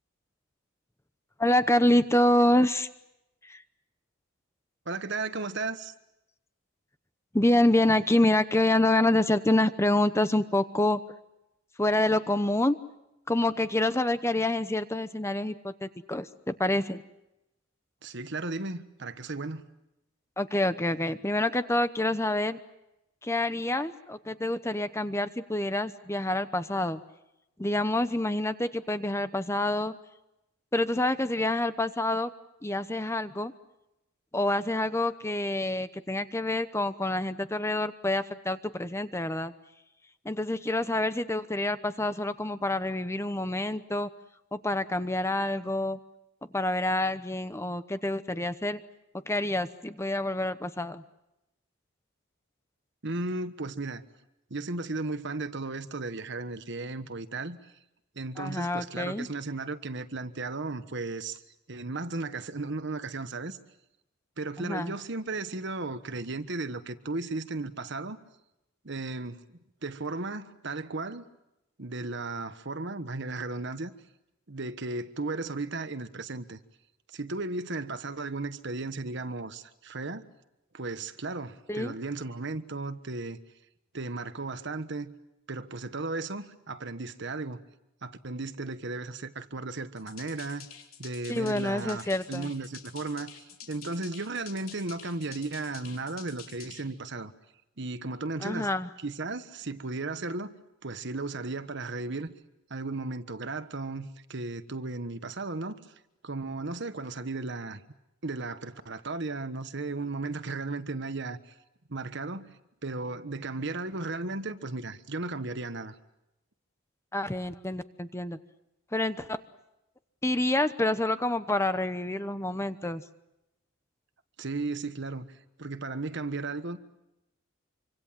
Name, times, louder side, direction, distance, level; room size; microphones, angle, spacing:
voice 1, 1.4-2.9 3.4-3.6 7.3-11.0 11.8-12.7 13.3-17.0 20.4-22.6 23.2-27.0 27.6-30.0 30.7-32.3 32.6-33.5 34.3-39.5 40.2-44.1 44.5-46.0 46.5-48.8 49.3-51.0 58.4-59.3 64.6-64.9 81.7-81.9 91.3-92.5 98.4-98.9 117.1-118.4 118.9-119.4 120.2-123.0, left 1 dB, 15° left, 0.9 m, -27 dB
voice 2, 4.8-5.9 18.0-19.6 53.0-54.0 54.5-57.6 58.2-61.4 61.7-63.6 64.4-68.2 68.8-71.3 71.8-73.9 74.5-76.6 77.1-80.2 80.7-83.4 83.9-85.1 85.5-87.6 88.0-90.7 91.0-97.3 97.8-98.7 99.0-100.5 100.8-102.3 102.7-105.8 106.2-107.8 108.2-111.5 111.9-112.5 112.8-116.0 124.4-125.3 125.6-126.8, right 3 dB, 55° right, 1.3 m, -35 dB
sound 1, 90.0-96.8, left 8 dB, 90° left, 3.4 m, -48 dB
26.5 x 25.5 x 7.5 m
head